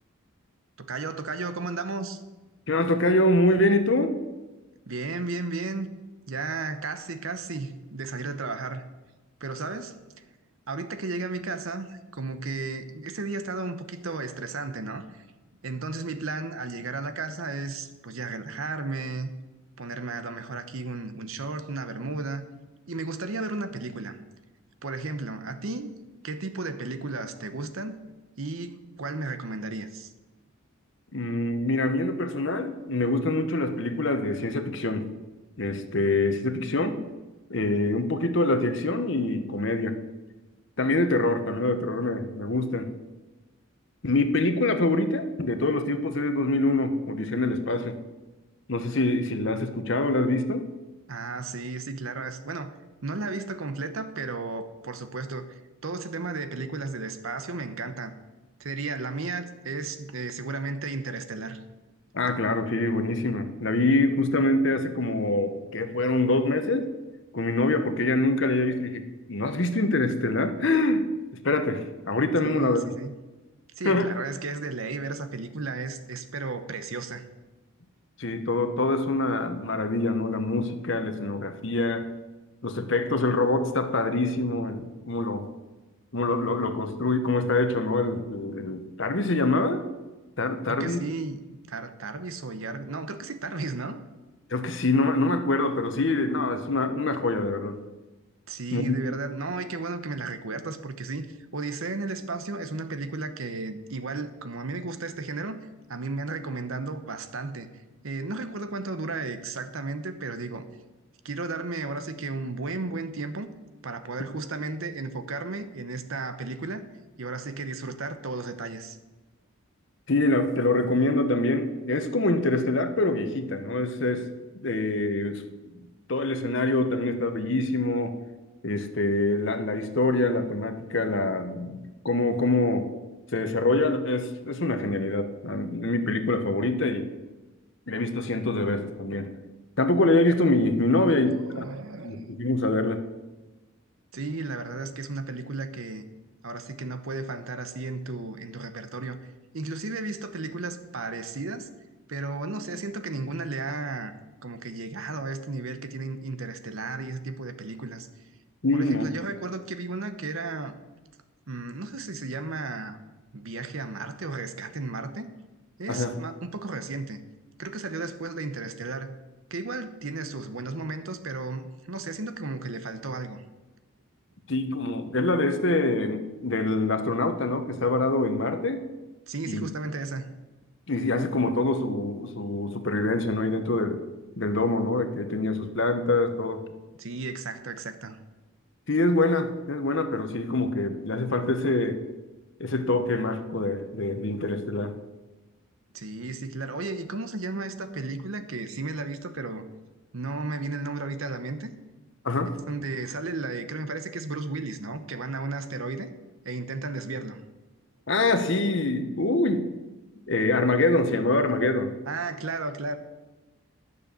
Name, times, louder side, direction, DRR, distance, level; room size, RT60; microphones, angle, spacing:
voice 1, 0.8-2.2 4.9-5.9 6.3-8.8 9.4-9.9 10.7-15.2 15.6-19.3 19.8-22.5 22.9-24.2 24.8-25.9 26.2-28.0 28.4-30.1 51.1-52.8 53.0-58.1 58.6-61.6 72.4-73.1 73.8-77.2 90.7-94.0 98.5-105.6 105.9-107.7 108.0-110.7 111.2-113.5 113.8-116.8 117.2-119.0 141.1-142.2 144.1-146.0 146.4-149.2 149.5-151.7 152.1-154.1 154.4-158.1 158.7-160.7 161.5-163.0 163.3-165.3 165.8-167.2 167.6-169.1 169.5-173.4 179.3-180.3 187.0-188.2 195.9-199.6 200.1-201.7 202.7-206.1 206.4-207.4 212.1-213.0, right 3 dB, 75° right, 11 dB, 0.9 m, -34 dB
voice 2, 2.7-4.2 31.1-35.1 35.6-37.0 37.5-40.0 40.8-42.9 44.0-48.0 48.7-50.7 62.1-66.9 67.3-71.1 71.4-72.9 73.8-74.1 78.2-82.1 82.6-85.5 86.1-89.8 90.4-91.0 94.5-97.8 98.7-98.9 120.1-124.3 124.5-125.4 126.1-128.1 128.6-132.9 133.3-137.1 137.9-139.3 139.8-141.6 142.0-143.0 158.6-159.1 165.9-166.1 174.5-178.8 179.5-179.7 180.9-184.0 184.4-186.6 188.9-192.0 192.6-194.9 202.2-202.5 208.1-209.6 210.3-211.9, left 2 dB, 60° left, 9 dB, 1.0 m, -25 dB
11.5 x 6.8 x 6.8 m, 1.1 s
head